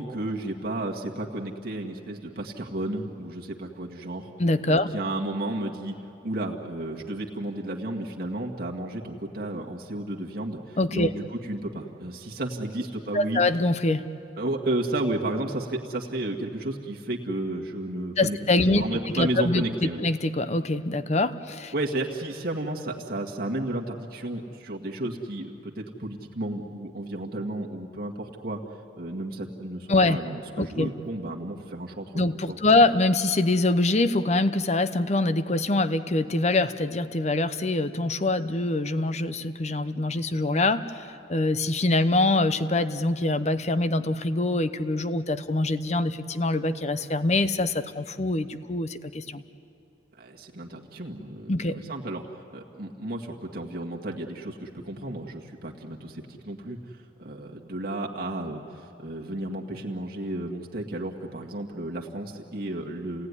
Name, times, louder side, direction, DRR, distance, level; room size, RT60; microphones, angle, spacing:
voice 1, 0.0-4.3 4.7-5.9 6.2-13.4 14.4-20.0 21.7-28.6 29.0-32.7 50.2-52.3 52.5-63.3, right 1 dB, 55° right, 0 dB, 1.8 m, -33 dB
voice 2, 4.4-4.9 10.8-11.1 13.1-14.1 18.2-18.8 19.2-21.7 29.9-30.2 30.6-30.9 32.1-49.4 51.5-51.8, left 2 dB, 35° left, 12 dB, 0.8 m, -24 dB
29.0 x 17.5 x 9.8 m, 2.6 s
head